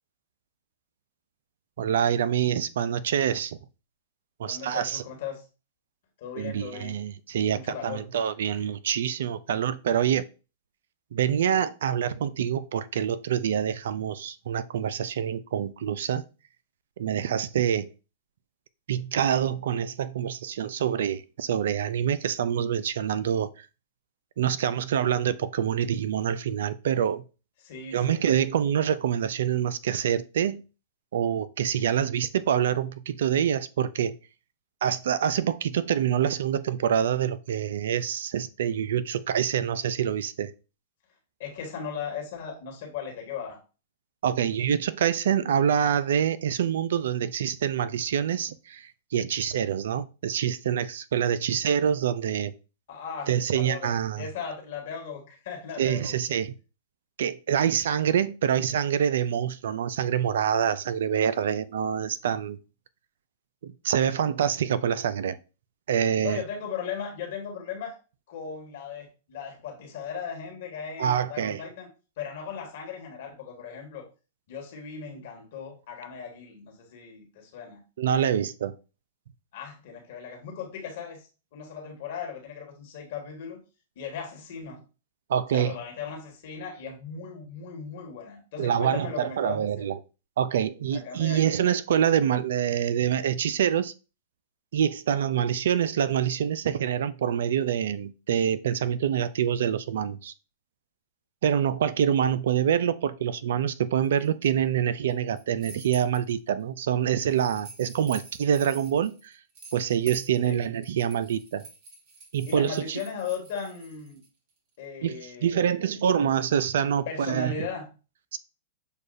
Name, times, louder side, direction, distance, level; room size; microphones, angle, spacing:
voice 1, 1.8-3.6 4.4-5.0 6.4-10.3 11.1-16.2 17.0-17.9 18.9-23.5 24.4-27.2 27.9-30.6 31.1-34.1 34.8-40.5 44.2-52.5 53.3-54.3 55.8-56.5 57.2-62.6 63.6-65.4 65.9-66.4 71.0-71.6 78.0-78.7 85.3-85.8 88.6-90.0 90.4-93.9 94.7-100.3 101.4-109.3 109.7-111.6 112.3-113.0 115.0-117.7 118.3-118.4, right 9 dB, 70° right, 0.3 m, -26 dB
voice 2, 4.4-5.4 6.2-7.0 7.5-8.1 8.5-8.7 27.6-28.2 41.4-43.6 52.9-56.1 66.2-67.9 68.3-71.9 72.2-74.0 74.5-77.8 79.5-83.6 83.9-84.8 85.5-89.9 90.9-91.6 110.4-110.6 112.5-114.2 114.8-116.0 117.0-117.9, left 6 dB, 60° left, 1.3 m, -37 dB
sound 1, 104.0-104.5 105.1-106.3 107.2-114.3, right 3 dB, 45° right, 1.1 m, -47 dB
6.4 x 2.3 x 2.5 m
hypercardioid pair, 110°, 0 cm